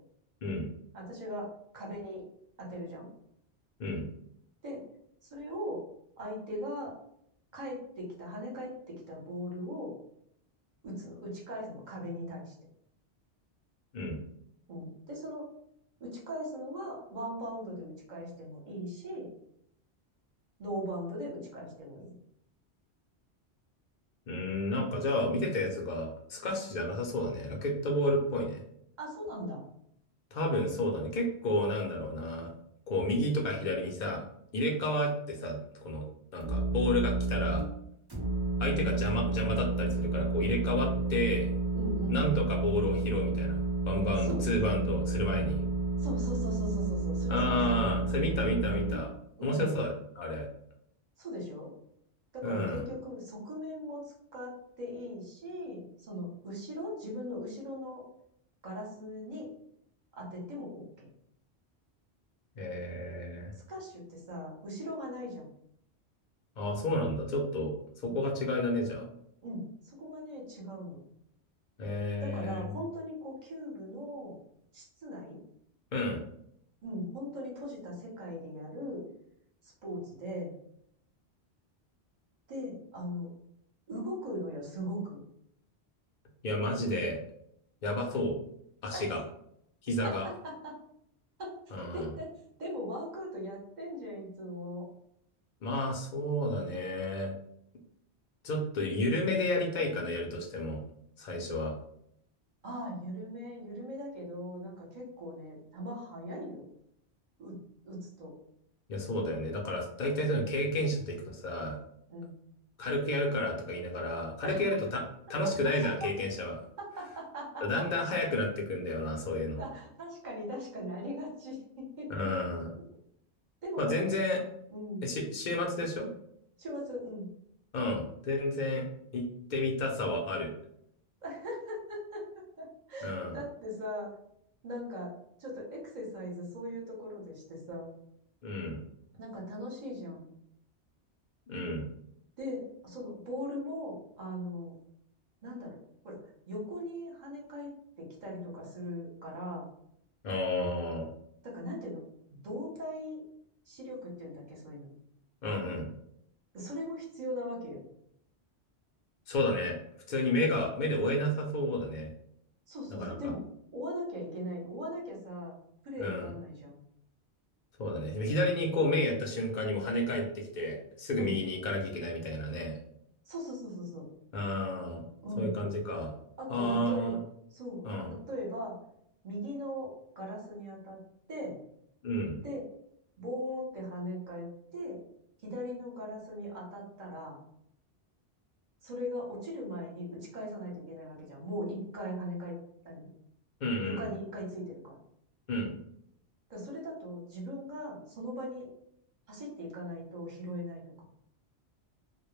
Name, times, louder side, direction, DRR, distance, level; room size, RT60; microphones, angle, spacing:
voice 1, 0.9-1.5 1.7-2.3 2.6-3.1 4.6-4.8 5.3-5.8 6.2-6.9 7.5-9.9 10.8-12.5 14.7-15.5 16.0-19.3 20.6-22.1 29.0-29.6 38.7-38.9 41.7-42.2 44.2-44.4 46.0-47.9 49.4-49.7 51.2-51.7 52.3-54.0 54.3-58.0 58.6-59.5 60.2-61.1 63.7-65.5 69.4-71.0 72.2-74.3 74.7-75.4 76.8-79.0 79.8-80.5 82.5-83.3 83.9-85.2 88.9-89.2 90.0-90.8 91.4-92.3 92.6-94.9 102.6-106.7 107.4-107.6 107.8-108.3 112.1-112.3 114.4-114.7 116.0-116.1 116.8-118.0 119.6-122.3 123.6-124.0 124.7-125.0 126.6-127.3 131.2-132.2 132.6-134.1 134.6-135.1 135.4-137.9 139.1-140.3 142.4-144.7 145.4-145.8 146.0-146.2 146.5-147.7 148.0-149.7 151.4-152.0 152.3-153.2 153.7-154.9 156.5-157.8 162.7-163.4 163.7-165.6 165.8-166.8 171.2-171.3 173.3-174.0 175.2-175.6 176.4-177.2 177.5-177.8 178.1-178.8 179.2-181.0 181.3-181.6 182.4-182.7 183.2-185.0 185.4-187.4 188.8-192.6 192.8-193.1 193.8-195.0 196.5-198.7 199.3-201.1, equal, 45° right, -3 dB, 0.9 m, -39 dB
voice 2, 24.3-28.6 30.3-32.5 32.9-34.2 34.5-35.6 35.8-36.1 36.3-37.6 38.6-41.5 42.1-43.6 43.9-45.6 47.3-49.1 49.4-50.5 52.4-52.8 62.6-63.5 66.6-67.7 68.0-69.1 71.8-72.7 75.9-76.2 86.4-87.2 87.8-88.4 88.8-89.2 89.8-90.3 91.7-92.1 95.6-97.3 98.4-100.8 101.2-101.7 108.9-111.8 112.8-115.0 115.3-116.6 117.6-119.6 122.1-122.7 123.8-124.4 125.0-126.1 127.7-128.9 129.1-130.5 133.0-133.4 138.4-138.8 141.5-141.9 150.2-151.1 155.4-155.9 159.3-159.8 160.1-162.1 162.9-163.3 166.0-166.3 167.8-172.7 174.3-175.0 175.4-176.1 176.5-177.2 177.8-178.1 182.0-182.4 193.6-194.1 195.5-195.7, left 1 dB, 55° left, 1 dB, 0.6 m, -31 dB
sound 1, 36.4-37.6 38.1-48.9, right 3 dB, 30° right, 0.5 m, -31 dB
2.1 x 2.1 x 3.1 m, 0.72 s
omnidirectional pair, 1.1 m